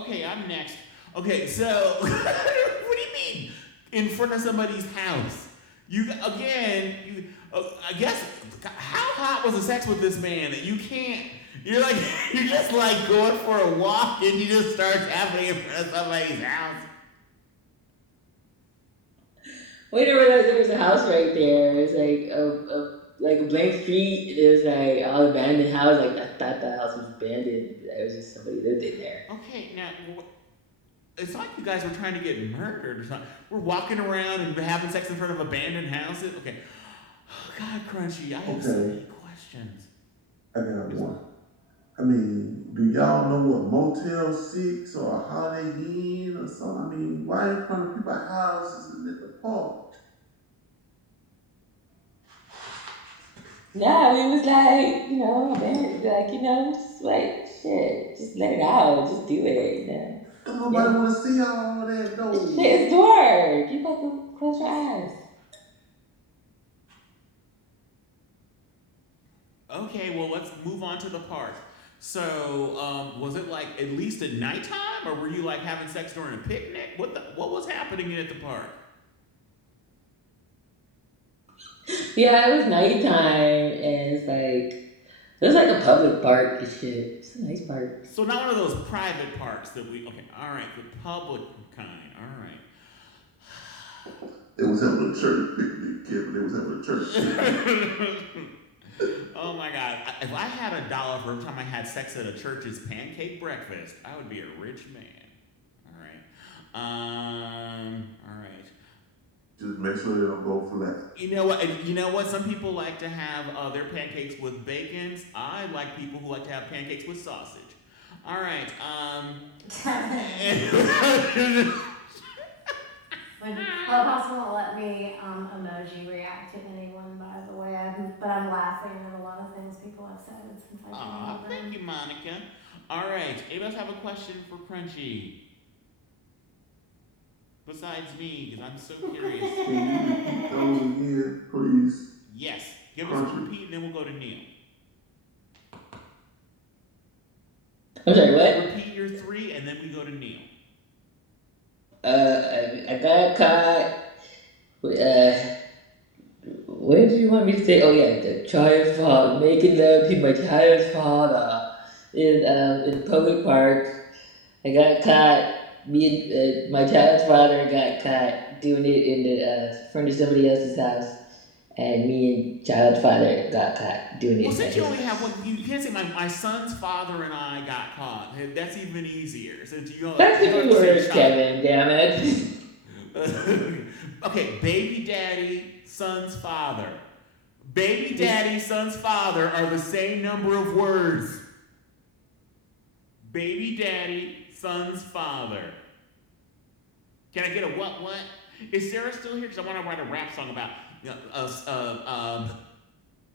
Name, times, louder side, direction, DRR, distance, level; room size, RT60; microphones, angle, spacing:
voice 1, 0.0-5.4 5.9-16.8 29.3-30.2 31.2-39.8 69.7-78.7 88.1-91.4 91.7-93.1 93.4-94.2 97.0-98.5 98.8-99.0 99.4-105.0 105.9-108.6 111.2-117.6 117.9-119.4 119.8-122.8 123.5-124.0 130.9-135.3 137.7-139.5 142.3-144.4 148.5-150.4 174.4-181.3 182.8-187.0 187.6-191.4 193.2-194.3 194.6-195.7 197.3-198.2 198.5-200.7 201.0-202.5, left 5 dB, 60° left, 5 dB, 0.5 m, -28 dB
voice 2, 19.4-22.9 23.2-26.9 27.2-29.2 53.7-57.3 57.6-60.1 60.7-60.9 62.6-65.1 81.6-84.7 85.4-87.1 87.3-87.9 148.1-148.6 152.0-153.9 154.8-155.5 156.4-161.6 162.1-164.2 164.6-165.5 165.8-168.3 168.6-171.1 171.8-174.8 180.2-182.5 188.2-188.3, right 1 dB, 15° right, 0 dB, 0.5 m, -20 dB
voice 3, 38.4-38.9 40.5-41.1 41.9-49.1 49.4-49.7 52.3-53.1 53.4-53.6 60.4-62.9 64.6-64.7 94.6-97.5 99.0-99.1 109.6-110.9 139.6-142.0 143.0-143.4, right 1 dB, 65° right, -3 dB, 1.1 m, -26 dB
voice 4, 119.7-120.5 123.4-130.5 130.8-131.7 139.0-140.8, left 1 dB, 35° right, -5 dB, 1.1 m, -31 dB
5.0 x 2.3 x 3.2 m, 0.88 s
wide cardioid pair, 130°, 46 cm